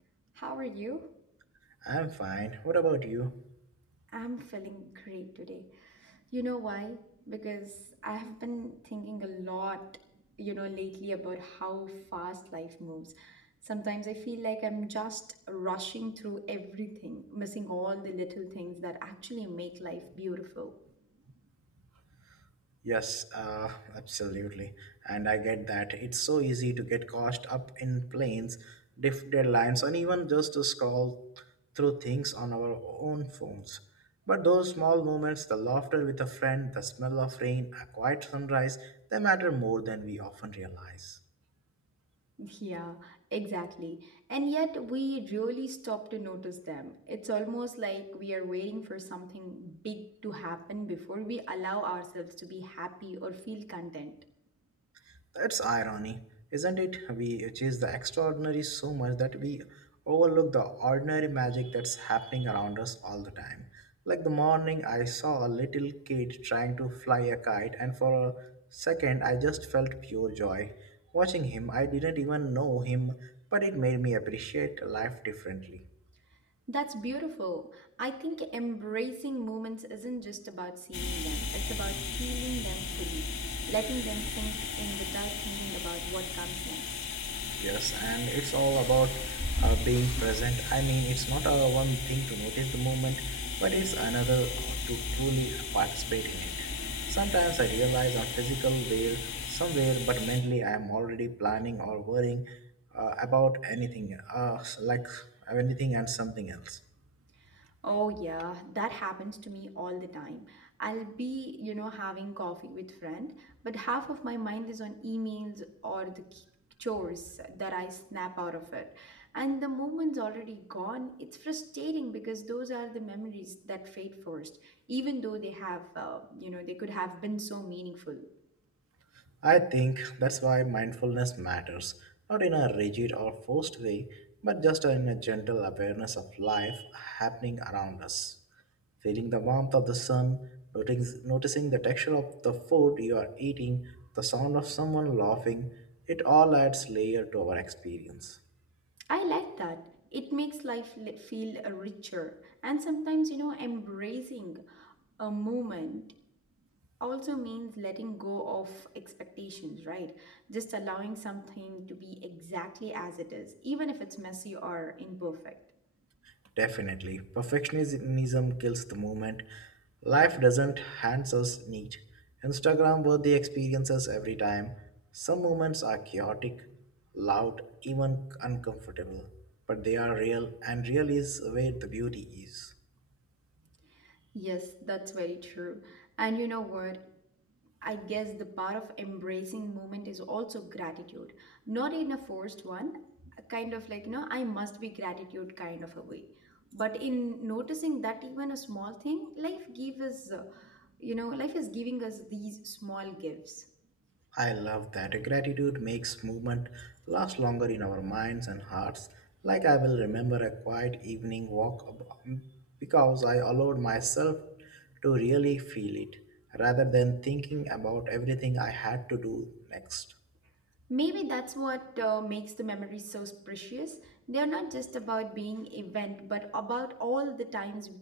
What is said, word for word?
How are you? I'm fine. What about you? I'm feeling great today. You know why? Because I have been thinking a lot, you know, lately about how fast life moves. Sometimes I feel like I'm just rushing through everything, missing all the little things that actually make life beautiful. Yes, uh, absolutely. And I get that. It's so easy to get caught up in planes, diff deadlines, and even just to scroll through things on our own phones. But those small moments, the laughter with a friend, the smell of rain, a quiet sunrise, they matter more than we often realize. Yeah, exactly. And yet we really stop to notice them. It's almost like we are waiting for something big to happen before we allow ourselves to be happy or feel content. That's irony, isn't it? We chase the extraordinary so much that we overlook the ordinary magic that's happening around us all the time. Like the morning I saw a little kid trying to fly a kite, and for a second I just felt pure joy. Watching him, I didn't even know him, but it made me appreciate life differently. That's beautiful. I think embracing moments isn't just about seeing them, it's about feeling them fully, letting them sink in without thinking about what comes next. Yes, and it's all about uh, being present. I mean, it's not a one thing to notice the moment, but it's another to truly participate in it. Sometimes I realize I'm physical there somewhere, but mentally I am already planning or worrying uh, about anything, uh, like anything and something else. Oh, yeah, that happens to me all the time. I'll be, you know, having coffee with friend, but half of my mind is on emails or the k- chores that I snap out of it. And the moment's already gone. It's frustrating because those are the memories that fade first, even though they have, uh, you know, they could have been so meaningful. I think that's why mindfulness matters, not in a rigid or forced way, but just in a gentle awareness of life happening around us. Feeling the warmth of the sun, noticing, noticing the texture of the food you are eating, the sound of someone laughing, it all adds layer to our experience. I like that. It makes life li- feel uh, richer. And sometimes, you know, embracing a moment also means letting go of expectations, right? Just allowing something to be exactly as it is, even if it's messy or imperfect. Definitely. Perfectionism kills the moment. Life doesn't hand us neat. Instagram worthy experiences every time. Some moments are chaotic, loud, even uncomfortable. But they are real, and real is where the beauty is. Yes, that's very true. And you know what? I guess the part of embracing moment is also gratitude, not in a forced one, a kind of like, you know, I must be gratitude kind of a way. But in noticing that even a small thing, life gives us, uh, you know, life is giving us these small gifts. I love that. Gratitude makes movement last longer in our minds and hearts. Like I will remember a quiet evening walk ab- because I allowed myself to really feel it rather than thinking about everything I had to do next. Maybe that's what uh, makes the memories so precious. They're not just about being event, but about all the times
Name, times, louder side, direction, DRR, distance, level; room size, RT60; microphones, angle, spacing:
voice 1, 0.4-1.1 4.1-7.0 7.3-7.7 8.0-9.8 10.4-15.2 15.5-20.7 42.4-54.1 76.7-87.0 107.5-116.4 116.8-128.2 149.1-149.8 150.1-154.9 155.2-156.1 157.0-165.5 184.3-187.0 187.8-193.0 193.5-196.2 196.7-203.6 220.9-228.0, right 2 dB, 55° right, 3 dB, 1.6 m, -36 dB
voice 2, 1.8-3.3 22.8-31.1 31.8-33.8 34.3-41.1 55.3-56.2 56.5-59.6 60.1-63.6 64.1-68.3 68.7-70.7 71.1-73.1 73.5-75.8 87.6-96.7 97.1-99.2 99.5-102.6 102.9-106.8 129.4-131.9 132.3-134.0 134.4-138.3 139.0-140.4 140.7-143.8 144.2-145.7 146.1-148.3 166.6-169.7 170.0-171.9 172.4-174.7 175.1-176.5 177.1-177.5 177.8-179.2 179.7-182.7 204.3-209.1 209.4-212.4 212.9-214.4 215.0-216.1 216.5-220.0, right 4 dB, 85° right, 8 dB, 1.0 m, -29 dB
sound 1, 80.9-100.4, left 4 dB, 60° left, 4.0 m, -35 dB
sound 2, 88.7-90.5 91.4-91.5 91.9-92.0, equal, 15° right, 6.6 m, -32 dB
26.5 x 14.5 x 2.8 m, 0.80 s
head